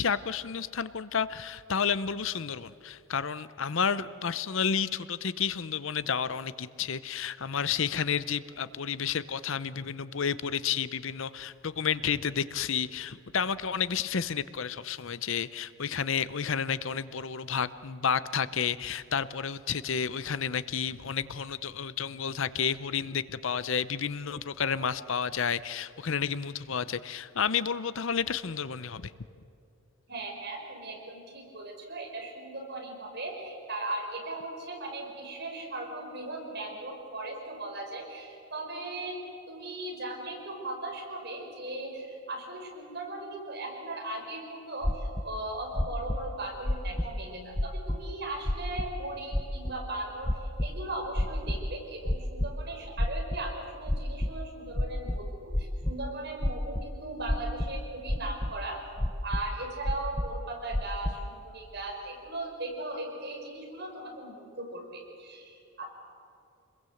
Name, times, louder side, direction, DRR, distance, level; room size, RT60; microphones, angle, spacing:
voice 1, 0.0-29.1, left 7 dB, 65° left, 16 dB, 0.6 m, -31 dB
voice 2, 30.1-39.2 39.5-58.8 59.2-64.9 65.2-65.8, right 2 dB, 50° right, -1 dB, 5.8 m, -38 dB
sound 1, 44.8-45.3 45.7-46.2 46.6-47.2 47.6-48.0 48.5-48.9 49.3-49.7 50.2-50.7 51.1-51.7 52.0-52.5 53.0-53.5 53.9-54.3 54.7-55.9 56.4-56.8 57.3-57.8 58.1-58.5 59.0-59.4 59.8-60.4 60.7-61.1, left 1 dB, 15° left, 0.6 m, -29 dB
27.0 x 21.5 x 7.9 m, 2.5 s
head